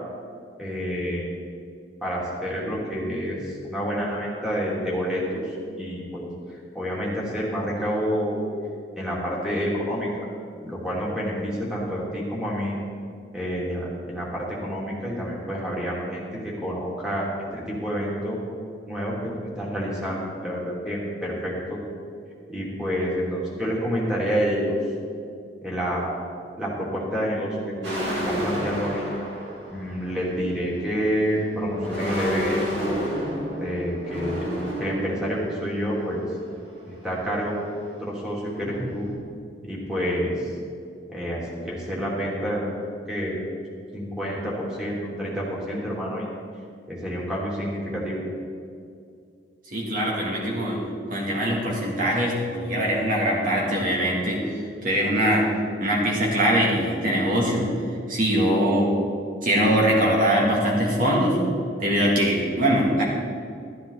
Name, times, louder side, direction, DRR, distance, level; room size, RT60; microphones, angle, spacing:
voice 1, 0.6-1.3 2.0-3.4 3.6-6.3 6.7-8.4 9.0-10.1 10.6-12.8 13.3-17.3 17.5-18.4 18.9-21.8 22.5-24.8 25.6-26.1 26.6-29.1 29.7-33.0 33.6-34.5 34.8-36.2 37.0-37.6 38.0-39.1 39.7-40.3 41.1-42.7 43.1-43.4 43.9-46.3 46.9-48.2, equal, 5° right, -7 dB, 3.0 m, -28 dB
sound 1, 27.8-30.5 31.3-35.4 36.2-36.4 36.8-38.0 38.5-39.1, equal, 70° right, 3.5 m, -31 dB
voice 2, 49.7-50.8 51.1-54.4 54.8-55.4 55.8-57.7 58.1-58.9 59.4-61.4 61.8-63.0, equal, 50° right, -4 dB, 2.9 m, -22 dB
13.5 x 13.0 x 4.2 m, 2.3 s
head